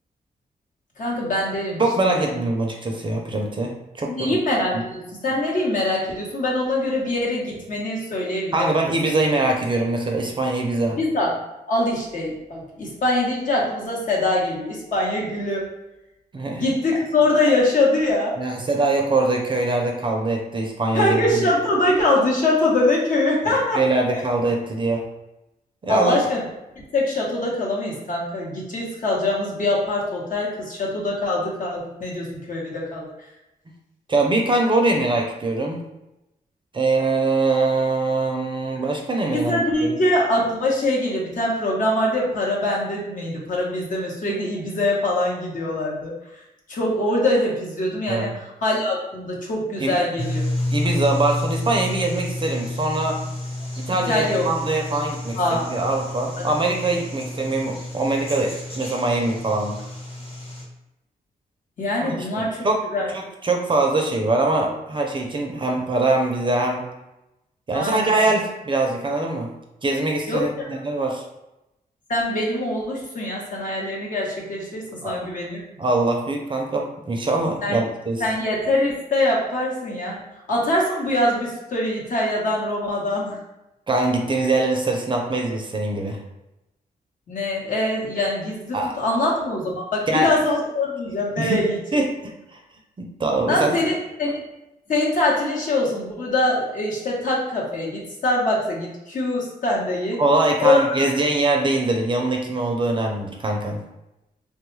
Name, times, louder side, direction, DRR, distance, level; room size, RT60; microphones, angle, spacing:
voice 1, 1.0-2.3 4.1-8.8 10.9-11.3 11.7-15.6 16.6-18.3 20.9-23.8 24.1-24.2 25.9-26.4 26.8-33.1 39.3-46.1 46.7-50.4 54.1-54.5 55.4-55.7 56.4-56.5 61.8-62.6 62.9-63.1 67.7-68.2 70.3-70.7 72.1-75.8 77.6-77.8 78.2-80.2 80.5-83.4 87.3-91.8 93.5-94.4 94.9-100.2 100.6-100.8, left 1 dB, 55° left, -3 dB, 0.9 m, -23 dB
voice 2, 1.8-4.3 4.7-4.8 8.5-11.0 16.3-16.7 18.4-21.2 23.7-25.0 25.8-26.2 34.1-35.8 36.7-39.9 48.1-48.4 49.8-50.0 50.7-53.2 53.8-59.8 61.9-62.8 63.1-66.8 67.7-69.5 69.8-71.2 75.0-75.2 75.8-78.2 83.9-86.2 88.7-89.0 90.1-90.3 91.4-91.6 91.9-92.1 93.0-93.7 100.2-103.8, right 2 dB, 30° right, 2 dB, 0.5 m, -23 dB
Temple Bell Valley of the Temples, 50.2-60.6, left 1 dB, 40° left, 1.1 m, -30 dB
3.3 x 2.3 x 3.1 m, 0.93 s
wide cardioid pair, 110°, 16 cm